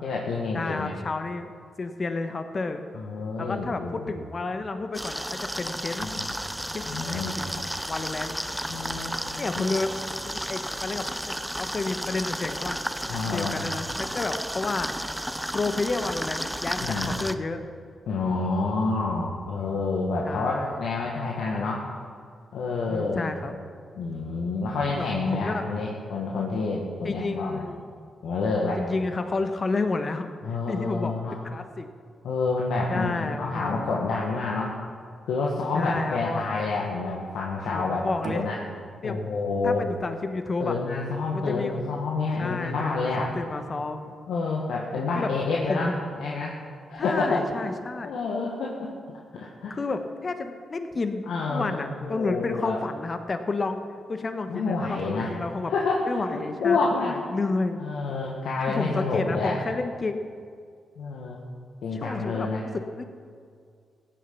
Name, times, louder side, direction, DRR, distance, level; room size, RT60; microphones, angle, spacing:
voice 1, 0.0-0.9 2.9-4.2 6.0-6.3 6.9-7.4 8.7-9.2 9.5-9.8 13.1-13.6 16.8-17.1 18.1-21.9 22.5-23.3 23.9-27.6 28.2-28.8 30.4-31.4 32.2-34.7 35.2-38.6 39.0-39.9 40.6-43.3 44.3-45.9 46.2-46.6 46.9-47.4 48.0-48.9 49.3-49.8 51.3-52.8 54.5-55.3 55.7-57.2 57.8-59.6 61.0-61.4 61.8-62.6, left 3 dB, 80° left, -3 dB, 1.6 m, -28 dB
voice 2, 0.5-1.5 1.8-2.8 3.4-5.2 5.6-6.1 6.7-8.4 9.4-9.9 10.2-14.9 15.5-17.6 20.2-20.7 22.9-23.6 24.9-25.6 27.0-27.8 28.7-30.3 30.7-31.1 31.4-31.9 32.9-33.9 35.7-36.4 37.7-38.5 39.0-39.2 39.6-40.8 41.3-41.7 42.4-44.1 45.1-45.3 45.7-46.0 47.0-48.2 49.7-53.8 54.1-55.7 56.0-57.8 58.6-60.2 61.9-62.5 62.7-63.0, left 3 dB, 45° left, 8 dB, 1.2 m, -31 dB
sound 1, 4.9-17.3, equal, 5° right, 0.7 m, -33 dB
sound 2, 38.2-41.4, right 4 dB, 75° right, 1.2 m, -42 dB
15.5 x 9.0 x 6.0 m, 2.2 s
supercardioid pair, 45°, 0 cm